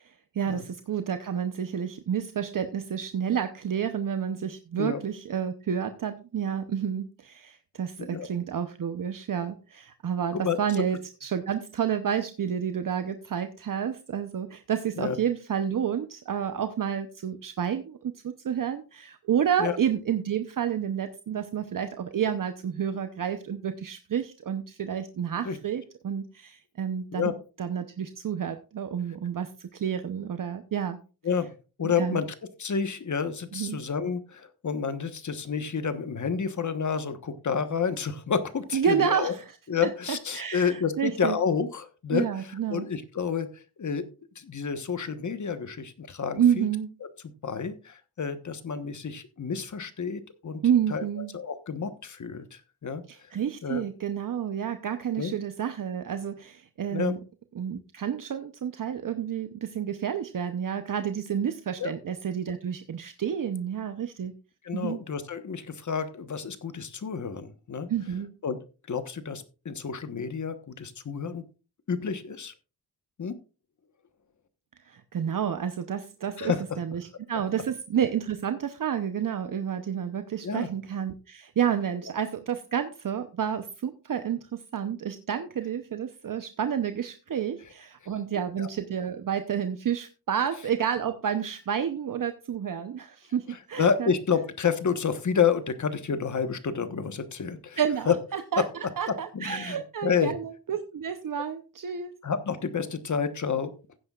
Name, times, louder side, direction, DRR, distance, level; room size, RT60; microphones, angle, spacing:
voice 1, 0.0-27.3 27.6-31.0 31.8-32.2 33.5-33.8 38.7-39.5 39.8-41.4 42.1-42.9 46.3-46.9 50.6-51.3 53.1-57.2 57.6-64.3 64.7-65.0 67.9-68.3 74.8-94.1 97.8-102.1, right 8 dB, 55° right, 9 dB, 0.8 m, -30 dB
voice 2, 31.8-32.3 32.6-39.3 39.7-44.0 44.3-46.7 47.4-50.6 50.9-53.3 53.6-53.8 55.2-55.3 56.9-57.1 61.8-61.9 64.6-67.9 68.4-68.6 68.9-71.4 71.9-72.5 73.2-73.4 76.4-76.8 80.4-80.7 88.0-88.1 88.6-88.7 93.5-97.8 98.1-98.2 99.3-100.3 102.2-103.7, left 6 dB, 45° left, 10 dB, 1.3 m, -29 dB
15.5 x 9.6 x 2.4 m, 0.34 s
wide cardioid pair, 100°, 39 cm